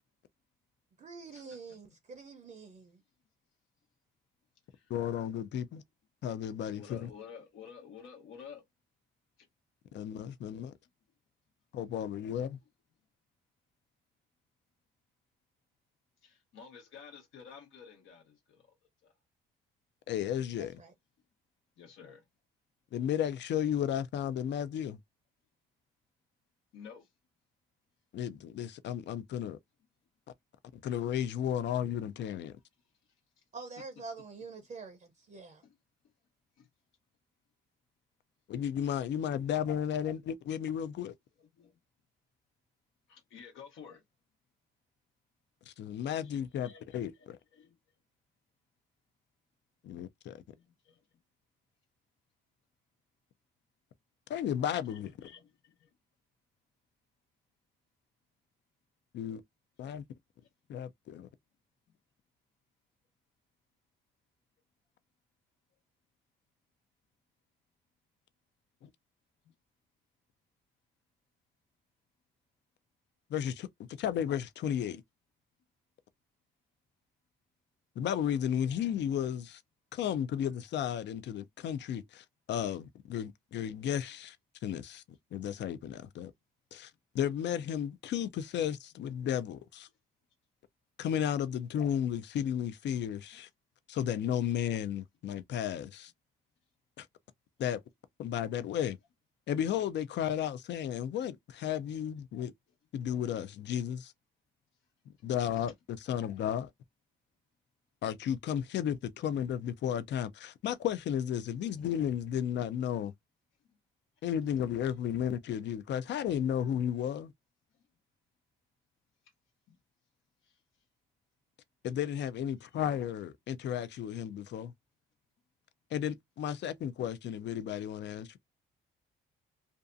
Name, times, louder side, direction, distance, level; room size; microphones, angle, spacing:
voice 1, 1.0-3.0 20.6-20.9 33.5-35.6, right 4 dB, 40° right, 0.6 m, -46 dB
voice 2, 4.9-5.8 6.2-7.0 9.9-10.7 11.7-12.6 20.1-20.7 22.9-25.0 28.1-29.6 30.7-32.6 38.5-41.1 45.7-47.4 49.8-50.4 54.3-55.3 59.1-59.4 59.8-60.0 60.7-61.3 68.8-68.9 73.3-73.7 74.0-75.0 78.0-79.6 79.9-84.4 84.6-85.0 85.3-86.3 86.7-89.9 91.0-93.5 93.9-96.1 97.0-97.1 97.6-97.8 98.2-99.0 99.5-102.5 102.9-104.1 105.1-106.7 108.0-113.1 114.2-117.3 121.8-124.7 125.9-128.4, left 9 dB, 65° left, 0.5 m, -33 dB
voice 3, 6.7-8.6 9.4-9.5 16.2-18.7 19.0-19.1 21.8-22.2 26.7-27.1 33.4-33.5 35.6-35.7 36.6-36.7 40.1-40.2 41.4-41.8 43.1-44.0 46.2-47.8 50.5-51.0 54.9-55.9 60.4-60.5 69.4-69.5 105.5-105.7 111.7-111.9 119.7-119.8 120.4-120.6 122.6-122.8, left 7 dB, 85° left, 1.0 m, -52 dB
2.5 x 2.3 x 2.5 m
cardioid pair, 90°, 20 cm